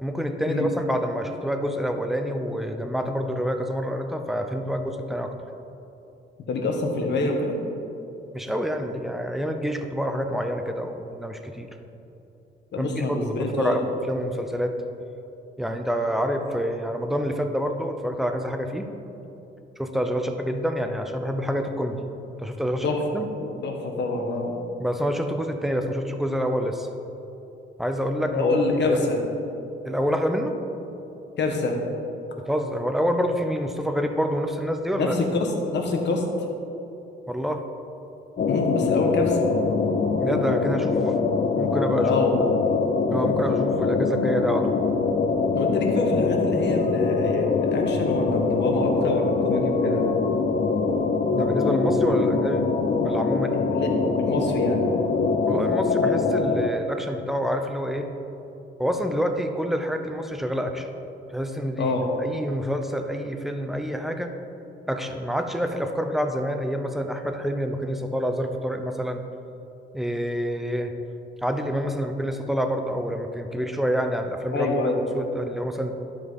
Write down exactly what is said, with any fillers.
ممكن التاني ده مثلا بعد ما شفت بقى الجزء الاولاني وجمعت برضو الروايه كذا مره قريتها، ففهمت بقى الجزء التاني اكتر. انت ليك اصلا في الهوايه وكده؟ مش قوي يعني, يعني ايام الجيش كنت بقرا حاجات معينه كده، وده مش كتير. لا ايام بص الجيش انا برضو كنت بالنسبه بتفرج على لي. افلام ومسلسلات. يعني انت عارف يعني رمضان اللي فات ده برضو اتفرجت على كذا حاجه فيه. شفت اشغال شقه جدا يعني عشان بحب الحاجات الكوميدي. انت شفت اشغال شقه جدا؟ تحفه. تحفه طبعا اه. بس انا شفت الجزء التاني بس ما شفتش الجزء الاول لسه. عايز اقول لك هقول لك كارثه. الاول احلى منه. كارثه. بتهزر؟ هو الاول برضو في مين، مصطفى غريب برضو ونفس الناس دي ولا نفس لا؟ الكاست نفس الكاست. والله. مم، بس الاول كارثه. لا ده كده هشوفه بقى. ممكن ابقى اشوفه. اه. اه ممكن ابقى اشوفه في الاجازه الجايه ده على طول. طب انت ليك بقى في الحاجات اللي هي ال- الاكشن ولا الدراما اكتر ولا الكوميدي وكده؟ ده بالنسبه للمصري ولا الاجنبي ولا عموما؟ لا، المصري يعني. والله المصري بحس ال- الاكشن بتاعه عارف اللي هو ايه. هو اصلا دلوقتي كل الحاجات المصري شغاله اكشن. تحس ان دي اه. اي مسلسل اي فيلم اي حاجه اكشن. ما عادش بقى في الافكار بتاعت زمان، ايام مثلا احمد حلمي لما كان لسه طالع ظرف طارق مثلا. إيه عادل امام مثلا لما كان لسه طالع برضه، او لما كان كبير شويه يعني عن الافلام بتاعته الابيض ايوه. والاسود اللي هو مثلا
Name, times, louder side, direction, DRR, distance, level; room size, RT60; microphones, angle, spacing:
voice 1, 0.0-5.3 8.3-11.7 12.8-14.8 15.6-18.9 19.8-22.0 22.4-22.9 23.1-23.3 24.8-26.9 27.8-29.0 29.8-30.5 32.4-35.2 37.3-37.6 40.2-41.2 41.6-42.2 43.1-44.8 51.3-52.7 53.0-53.6 55.5-58.1 58.8-60.9 61.3-64.3 64.9-69.2 69.9-70.9 71.4-75.9, equal, ahead, 5 dB, 0.7 m, -27 dB
voice 2, 6.5-7.6 12.7-13.8 22.8-24.5 28.3-29.2 31.4-31.8 35.0-36.5 38.4-39.5 42.0-42.4 45.5-50.0 53.7-54.9 61.8-62.0 74.5-75.0, left 3 dB, 60° left, 2 dB, 1.3 m, -26 dB
sound 1, 38.4-56.7, left 4 dB, 40° left, 0.6 m, -23 dB
11.5 x 4.9 x 4.1 m, 2.9 s
cardioid pair, 90°, 20 cm